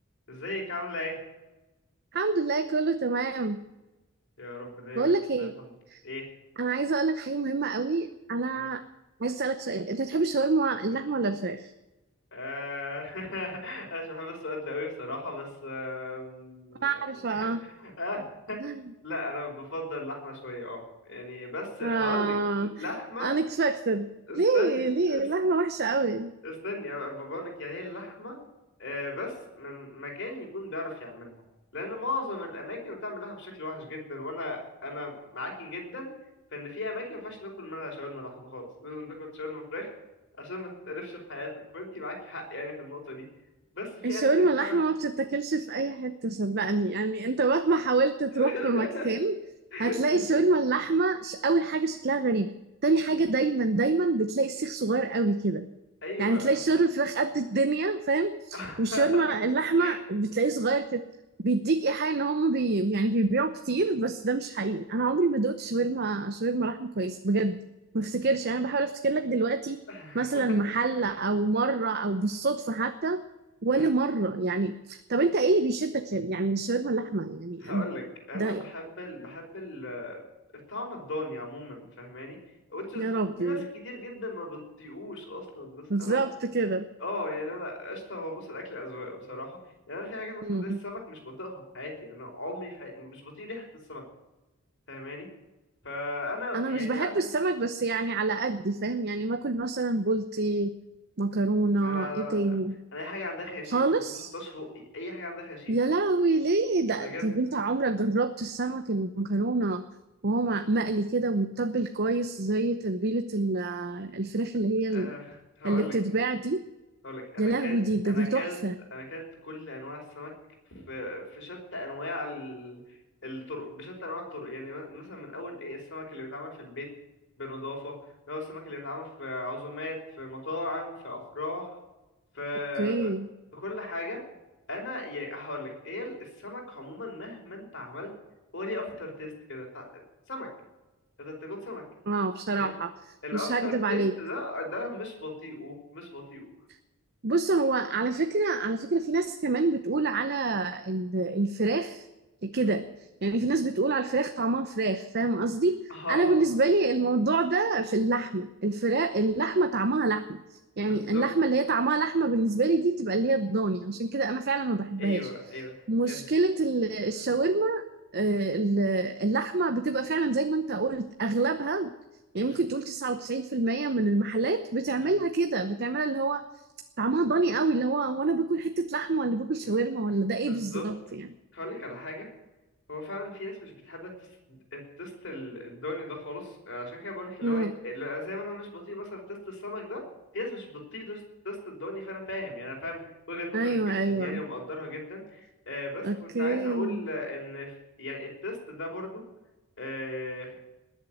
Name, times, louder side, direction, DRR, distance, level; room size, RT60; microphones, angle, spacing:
voice 1, 0.3-1.2 4.4-5.7 6.0-6.3 8.5-8.7 12.3-17.0 17.3-17.5 17.8-18.6 19.0-20.8 21.1-23.3 24.3-25.3 26.4-28.4 28.8-31.4 31.7-36.1 36.5-39.9 40.4-43.2 43.7-44.8 48.4-49.1 49.7-50.2 56.0-56.6 58.5-59.2 59.8-60.0 69.9-70.6 73.7-73.9 77.6-80.2 80.7-82.4 82.7-86.2 87.0-89.6 89.9-94.0 94.9-95.3 95.8-97.3 101.8-102.4 102.9-105.8 107.0-107.3 114.9-116.0 117.0-117.8 118.0-118.6 118.9-120.3 120.9-122.8 123.2-126.9 127.4-128.0 128.3-131.8 132.3-133.1 133.5-134.2 134.7-138.1 138.5-139.9 140.3-140.5 141.2-141.8 142.5-142.7 143.2-146.5 152.5-152.7 155.9-156.5 160.8-161.3 165.0-165.7 166.1-166.2 172.5-172.6 175.0-175.2 179.6-179.8 180.5-180.9 181.5-182.3 182.9-184.1 184.5-190.0 190.3-193.0 193.3-193.8 194.1-199.2 199.8-200.5, left 2 dB, 60° left, 1 dB, 5.2 m, -37 dB
voice 2, 2.1-3.6 4.9-5.5 5.9-6.0 6.6-8.8 9.2-11.7 16.8-17.6 18.6-18.8 21.8-22.8 23.2-24.1 24.3-26.3 44.0-49.4 49.8-52.5 52.8-55.7 56.2-61.0 61.4-67.6 67.9-69.8 70.1-73.2 73.6-77.9 78.3-78.6 83.0-83.6 85.9-86.8 90.4-90.8 96.5-100.7 101.2-102.8 103.7-104.3 105.7-109.8 110.2-115.1 115.6-116.6 117.4-118.7 132.8-133.3 142.1-142.9 143.3-144.1 147.2-152.0 152.4-152.8 153.2-155.8 156.1-160.4 160.8-165.3 165.9-167.8 168.1-171.9 172.3-176.4 177.0-181.3 187.4-187.7 193.5-194.4 196.0-197.0, right 3 dB, 50° right, 8 dB, 0.9 m, -26 dB
20.5 x 7.5 x 9.2 m, 1.0 s
head